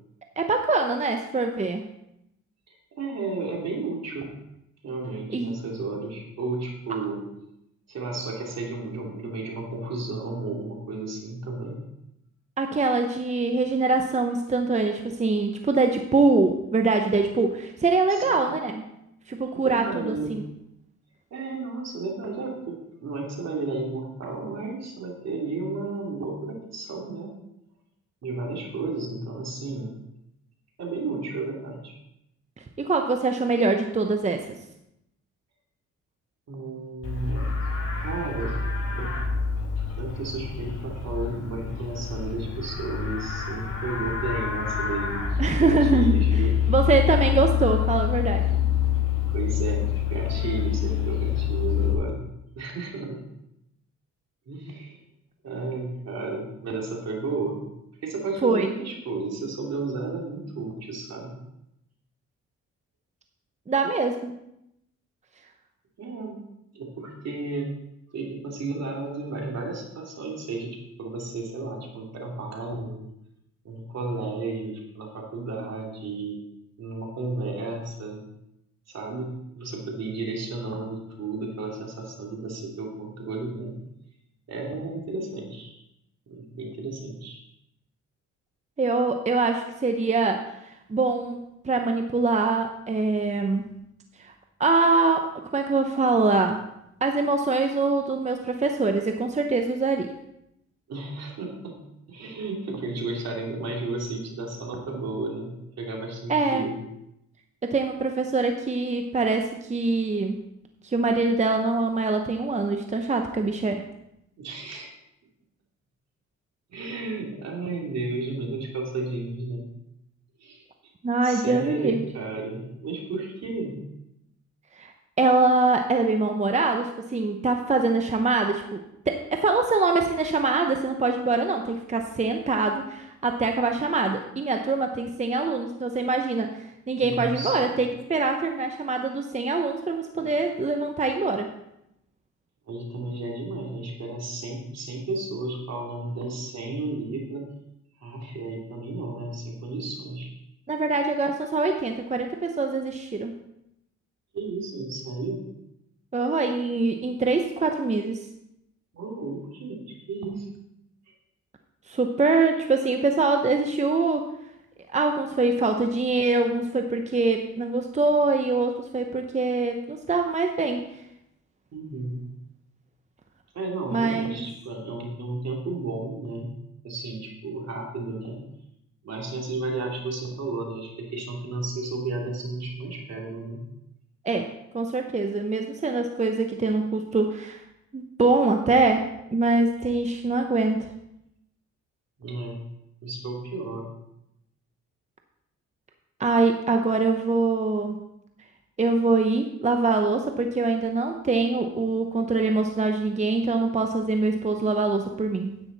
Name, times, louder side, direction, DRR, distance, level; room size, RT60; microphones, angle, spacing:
voice 1, 0.4-1.8 5.3-5.5 12.6-18.8 19.3-20.4 32.8-34.4 45.4-46.1 46.7-48.6 58.4-58.7 63.7-64.3 88.8-91.4 91.6-93.7 94.2-94.3 94.6-96.6 97.0-100.1 106.3-106.7 107.6-110.4 110.8-113.8 121.0-122.0 124.8-124.9 125.2-136.5 136.9-141.5 150.7-153.3 156.1-158.2 161.9-164.3 164.9-170.8 173.9-174.4 184.2-187.6 187.9-190.9 196.2-197.9 198.8-205.6, right 3 dB, 25° right, 5 dB, 0.8 m, -24 dB
voice 2, 2.7-4.3 4.8-7.2 7.9-11.8 18.1-18.5 19.5-20.3 21.3-27.3 28.2-30.0 30.8-31.9 36.5-37.5 37.9-38.5 38.9-39.1 40.0-46.6 49.3-52.3 52.6-53.3 54.5-55.0 55.4-57.7 58.0-61.4 66.0-66.4 66.7-67.7 68.1-73.1 73.6-76.4 76.8-78.3 78.9-83.8 84.5-85.8 86.3-87.4 100.9-101.8 102.1-106.8 114.4-114.9 116.7-119.7 120.4-120.6 121.2-123.8 137.0-137.8 140.2-140.3 142.7-147.5 148.0-150.3 150.8-150.9 154.3-155.4 158.9-159.8 160.1-160.5 171.7-172.2 173.5-176.5 176.8-178.4 179.0-183.6 192.2-192.6 193.0-193.9, right 3 dB, 60° right, 0 dB, 3.0 m, -33 dB
Livestock farm animals working animals, 37.0-51.9, left 8 dB, 50° left, 4.3 m, -26 dB
10.0 x 9.0 x 4.1 m, 0.81 s
cardioid pair, 90°, 30 cm